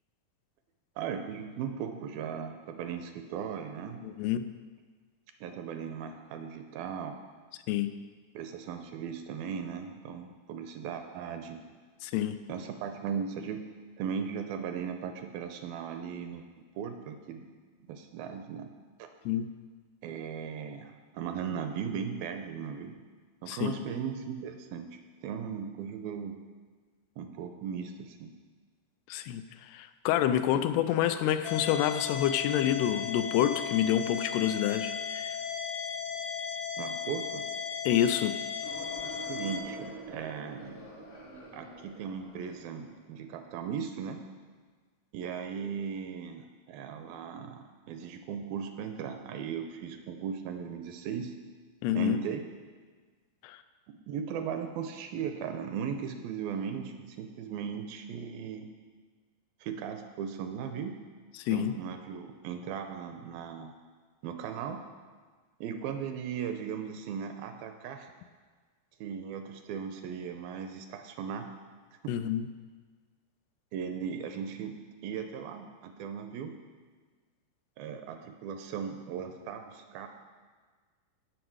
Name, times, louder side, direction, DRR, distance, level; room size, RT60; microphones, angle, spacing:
voice 1, 1.0-4.0 5.4-7.2 8.3-11.6 12.5-13.7 14.0-17.5 17.9-18.7 19.0-19.1 20.0-22.9 23.4-26.4 27.2-28.3 36.8-37.5 38.8-40.9 41.5-44.2 45.1-51.3 52.0-52.4 54.1-58.7 59.6-61.0 61.5-63.7 64.2-64.8 65.6-68.1 69.0-71.5 72.0-72.1 73.7-76.5 77.8-80.1, right 7 dB, 80° right, 6 dB, 2.3 m, -37 dB
voice 2, 4.0-4.4 7.7-7.9 12.0-12.4 19.3-19.5 23.5-23.8 29.1-35.4 37.9-38.4 51.8-52.2 53.4-53.6 61.4-61.8 72.1-72.5, left 11 dB, 90° left, 10 dB, 2.6 m, -28 dB
sound 1, 31.4-39.6, left 6 dB, 70° left, 2.5 m, -36 dB
sound 2, 38.6-43.0, right 2 dB, 50° left, 0.9 m, -46 dB
16.0 x 6.2 x 4.7 m, 1.5 s
omnidirectional pair, 4.5 m